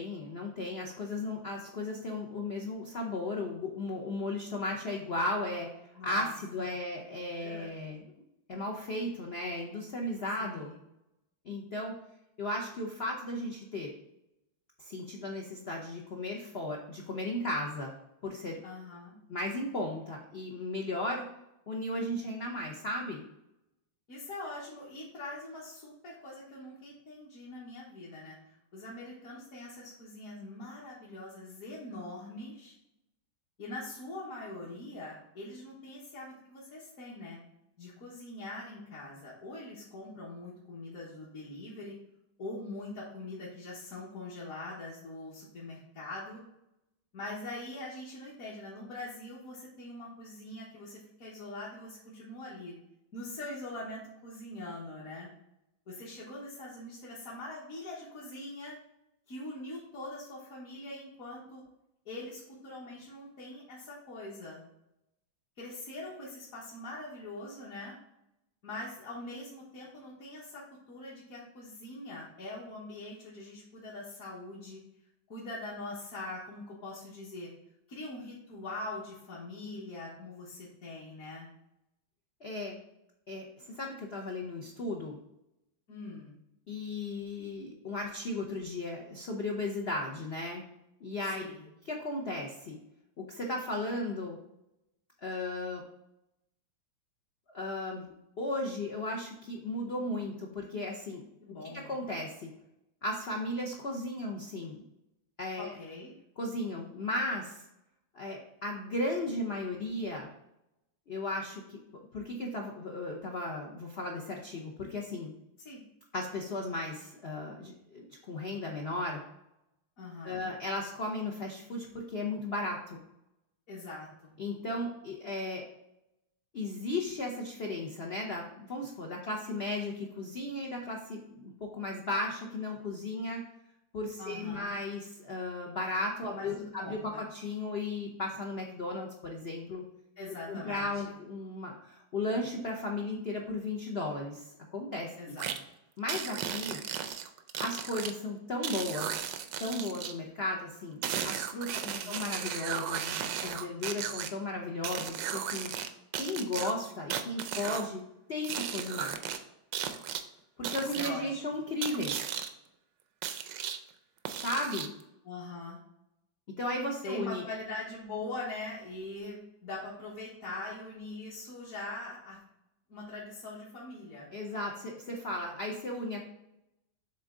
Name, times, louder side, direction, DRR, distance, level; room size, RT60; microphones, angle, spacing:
voice 1, 0.0-5.7 6.0-8.1 8.5-10.7 11.4-12.0 12.4-13.9 14.8-17.9 18.2-18.6 19.3-21.3 21.7-23.2 82.4-82.8 83.3-85.2 86.7-90.6 91.0-91.4 91.8-92.8 93.2-94.4 95.2-95.8 97.5-98.0 98.4-101.2 101.7-102.5 103.0-104.8 105.4-105.7 106.4-107.6 108.1-110.3 111.1-111.8 112.1-115.3 116.1-119.2 120.2-123.0 124.4-125.6 126.5-133.4 133.9-139.8 140.5-145.3 146.0-146.8 147.6-149.3 149.6-151.8 152.1-155.7 156.1-158.0 158.3-159.2 160.6-162.3 164.4-164.9 166.6-167.4 174.3-176.2, left 2 dB, 65° left, 0 dB, 0.6 m, -35 dB
voice 2, 5.9-6.4 7.4-7.7 10.4-10.8 18.6-19.2 24.1-32.8 33.6-37.4 37.8-42.0 42.4-46.4 47.1-52.7 53.1-55.3 55.9-58.8 59.3-61.6 62.0-64.6 65.6-68.0 68.6-74.8 75.3-77.5 77.9-81.5 85.9-86.3 91.3-91.7 101.4-101.9 105.6-106.1 115.6-115.8 120.0-120.4 123.7-124.3 134.2-134.7 136.3-137.2 140.2-141.1 145.2-145.6 151.8-152.2 153.4-153.6 153.9-154.1 160.9-161.4 165.2-165.8 167.0-172.4 172.9-174.3, left 2 dB, 50° left, -7 dB, 1.5 m, -43 dB
sound 1, 145.4-145.6 146.1-148.1 148.6-150.1 151.0-154.3 154.8-155.9 156.1-157.9 158.4-159.4 159.7-160.2 160.6-161.1 161.8-162.5 163.2-163.8 164.2-165.0, right 9 dB, 75° right, 1.2 m, -35 dB
7.4 x 3.6 x 3.7 m, 0.85 s
omnidirectional pair, 2.2 m